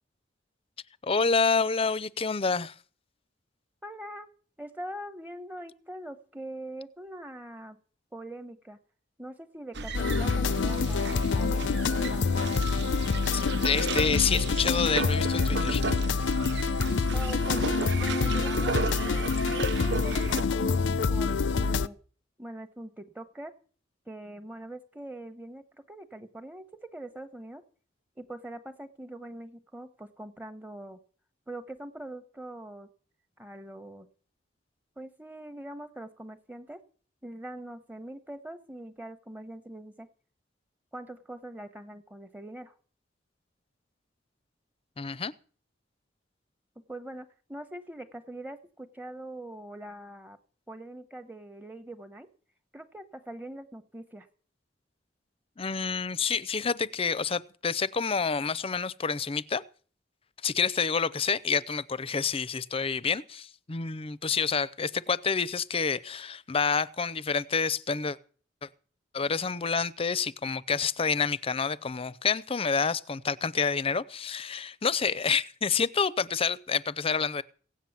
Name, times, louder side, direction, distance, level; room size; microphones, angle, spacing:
voice 1, 1.0-2.7 13.3-15.8 45.0-45.3 55.6-59.6 60.4-68.2 68.6-68.7 69.1-77.4, left 5 dB, 30° left, 0.6 m, -28 dB
voice 2, 3.8-4.3 4.6-7.8 8.1-8.8 9.2-11.6 11.9-12.4 17.1-17.6 18.0-20.8 21.1-22.0 22.4-23.5 24.1-27.6 28.2-31.0 31.5-32.9 33.4-34.1 35.0-36.8 37.2-40.1 40.9-42.7 46.9-50.4 50.7-52.3 52.7-54.3, right 1 dB, 10° right, 0.9 m, -43 dB
sound 1, 9.7-20.4, right 4 dB, 65° right, 0.9 m, -35 dB
sound 2, 9.9-21.9, left 4 dB, 75° left, 0.6 m, -27 dB
16.5 x 9.2 x 7.2 m
head